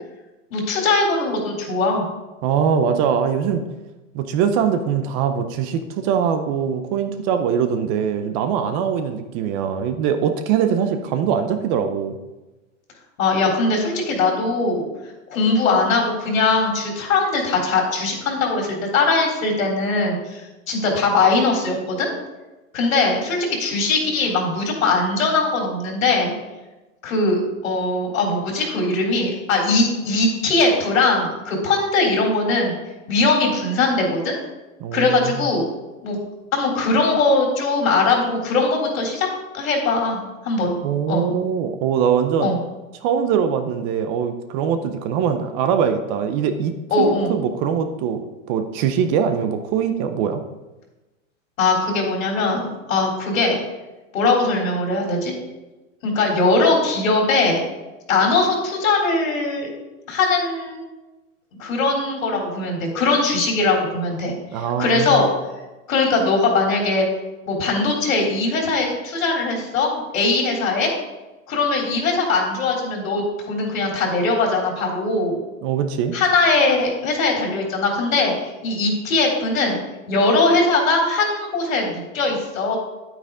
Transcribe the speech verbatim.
너 투자해보는 것도 좋아. 아, 맞아. 아, 요즘 뭐 주변 사람들 보면 다 뭐 주식 투자하고 코인 투자하고 막 이러던데 나만 안 하고 있는 느낌이야. 근데 어떻게 해야 될지 사실 감도 안 잡히더라고. 아, 야, 근데 솔직히 나도 공부 안 하고 그냥 주, 사람들 다 자, 주식한다고 했을 때, 따라했을 때는 진짜 다 마이너스였거든? 근데 솔직히 주식이 막 무조건 안전한 건 없는데, 그, 어, 아, 뭐 뭐지? 그 이름이, 아, 이, 이티에프랑 그 펀드 이런 거는 위험이 분산되거든? 어, 그래가지고, 뭐, 한번 그런 거 좀 알아보고 그런 거부터 시작해봐. 한번. 어, 오, 어, 나 어, 완전 처음 들어봤는데, 어, 그런 것도 있구나. 한번 알아봐야겠다. 이데 어, 이티에프 어. 뭐 그런 것도 뭐 주식이야? 아니면 뭐 코인이야? 뭐야? 아, 그게 뭐냐면, 아, 그게 뭐라고 설명을 해야 되지? 그러니까 여러 기업에 나눠서 투자를 하는 그런 거라고 보면 돼. 그런 주식이라고 보면 돼. 그래서, 아, 그러니까 너가 만약에 뭐 반도체 이 회사에 투자를 했어? A 회사에? 그러면 이 회사가 안 좋아지면 너 돈은 그냥 다 내려가잖아, 바로. 어, 그치. 하나의 회사에 달려있잖아. 근데 이 이티에프는 여러 회사가 한 곳에 묶여 있어.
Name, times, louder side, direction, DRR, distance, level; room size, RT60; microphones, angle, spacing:
voice 1, 0.5-2.1 13.2-14.8 15.3-20.4 20.7-22.1 22.7-26.3 27.0-32.8 33.1-34.4 34.9-35.7 36.0-36.2 36.5-39.3 39.5-40.8 41.1-41.3 42.4-42.6 46.9-47.4 51.6-53.6 54.1-55.3 56.0-57.6 58.1-59.7 60.1-60.8 61.6-65.3 65.9-67.1 67.5-70.9 71.5-75.4 76.1-79.8 80.1-82.8, left 3 dB, 80° left, 0 dB, 3.8 m, -20 dB
voice 2, 2.4-3.7 4.1-12.2 34.8-35.5 40.8-42.5 43.0-50.4 64.5-65.3 75.6-76.1, right 7 dB, 25° right, 8 dB, 0.5 m, -22 dB
9.8 x 9.0 x 3.7 m, 1.1 s
hypercardioid pair, 145°, 39 cm